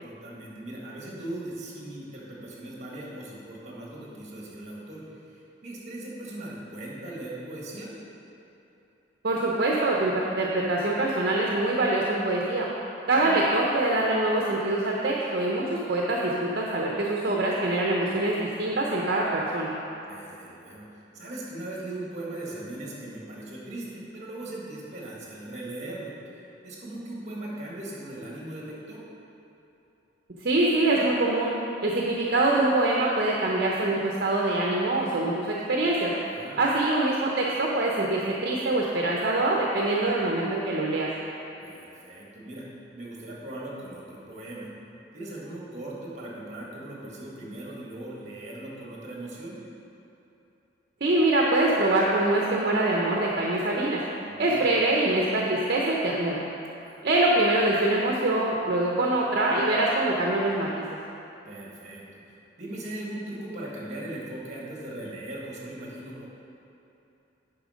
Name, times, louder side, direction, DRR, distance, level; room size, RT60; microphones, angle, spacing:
voice 1, 0.0-7.9 13.1-13.4 20.1-26.2 26.6-29.1 36.3-36.6 41.6-42.7 42.9-44.7 45.1-49.6 54.2-54.7 56.8-57.1 61.5-66.3, right 1 dB, 35° right, -4 dB, 1.8 m, -39 dB
voice 2, 9.2-12.7 13.1-19.7 30.4-31.5 31.8-36.1 36.6-41.1 51.0-54.0 54.4-56.4 57.0-60.8, right 2 dB, 55° right, -3 dB, 0.7 m, -24 dB
8.7 x 5.7 x 5.1 m, 2.9 s
head